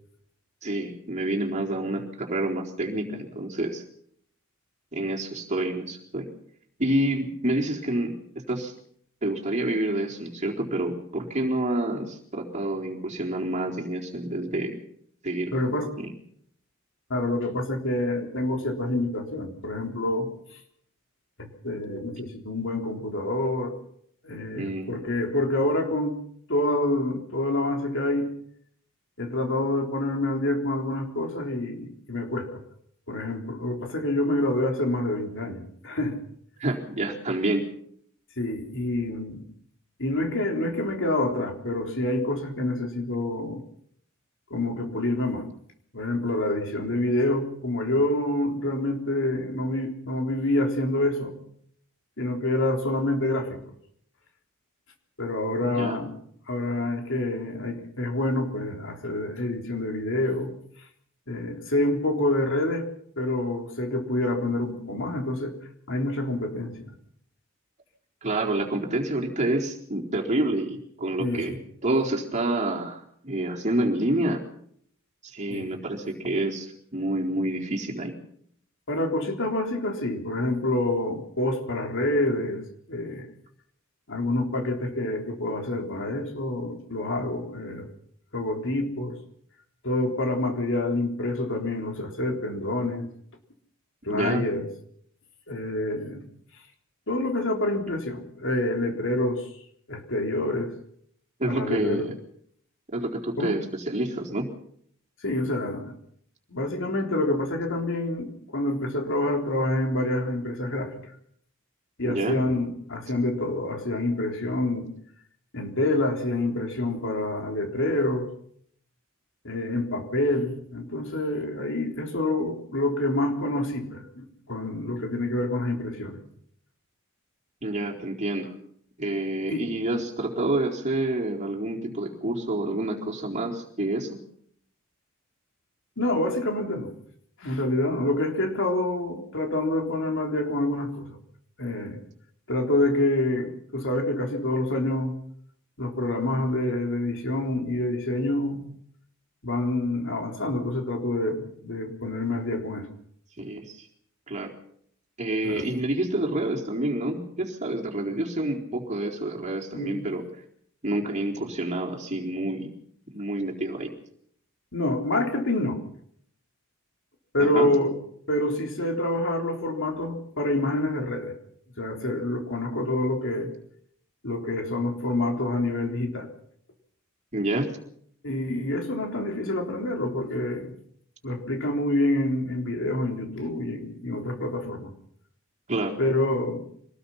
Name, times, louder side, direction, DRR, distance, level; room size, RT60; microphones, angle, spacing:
voice 1, 0.6-3.8 4.9-6.3 6.8-8.7 9.2-14.8 15.2-16.1 24.5-24.9 36.6-37.6 55.7-56.0 68.2-71.6 71.8-74.4 75.2-78.2 94.1-94.4 101.4-102.1 102.9-104.5 112.0-112.4 127.6-128.5 129.0-134.2 153.4-153.9 154.3-154.5 155.2-160.2 160.8-162.7 163.1-163.9 167.4-167.7 177.3-177.7 185.7-186.0, right 1 dB, 35° right, -1 dB, 4.1 m, -28 dB
voice 2, 15.5-15.9 17.1-20.6 21.4-23.7 24.2-26.2 26.5-28.3 29.2-32.6 33.1-36.2 38.4-39.4 40.0-43.6 44.5-45.5 45.9-51.3 52.2-53.7 55.2-56.2 56.5-60.5 61.3-62.9 63.2-65.6 65.9-66.9 71.2-71.6 75.5-75.7 78.9-82.6 82.9-83.3 84.1-87.9 88.3-89.2 89.8-93.1 94.0-94.7 95.5-96.3 97.1-99.5 99.9-100.8 101.5-102.1 103.4-103.6 105.2-105.9 106.5-110.9 112.0-114.9 115.5-118.3 119.4-126.2 129.5-129.6 136.0-136.9 137.4-141.1 141.6-142.0 142.5-145.1 145.8-148.7 149.4-152.9 155.4-155.7 159.7-159.9 164.7-165.8 167.3-168.0 168.3-171.4 171.8-173.5 174.2-176.3 178.2-180.7 181.2-184.9 186.0-186.6, left 1 dB, 65° left, 3 dB, 3.8 m, -27 dB
25.5 x 19.5 x 5.8 m, 0.66 s
head